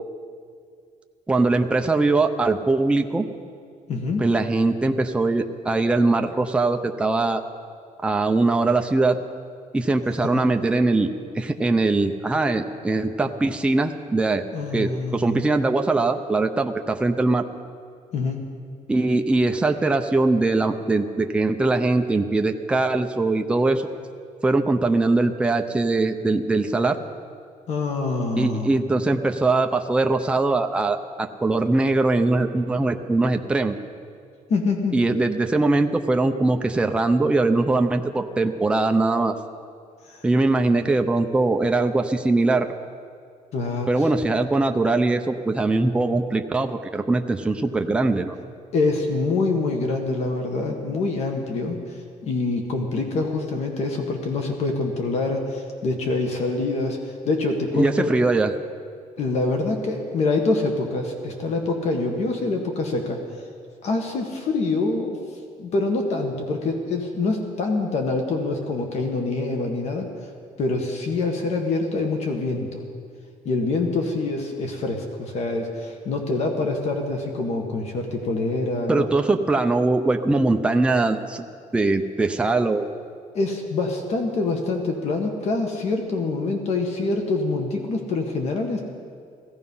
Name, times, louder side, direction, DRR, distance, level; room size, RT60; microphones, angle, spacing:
voice 1, 1.3-3.2 4.2-7.4 8.0-9.2 9.7-11.1 11.3-14.4 14.7-17.4 18.9-23.9 24.4-27.0 28.4-33.8 34.9-39.3 40.2-42.7 43.9-48.4 57.7-58.5 78.9-81.5 81.7-82.9, right 2 dB, 10° right, 5 dB, 0.6 m, -21 dB
voice 2, 3.9-4.2 14.5-15.4 18.1-18.4 27.7-28.7 34.5-35.2 40.1-40.2 43.5-44.1 48.7-51.8 52.2-58.1 59.2-63.2 63.8-65.2 65.6-70.1 70.6-72.8 73.4-79.0 83.3-88.8, left 3 dB, 55° left, 3 dB, 1.7 m, -25 dB
16.0 x 16.0 x 5.6 m, 2.2 s
cardioid pair, 175°, 13 cm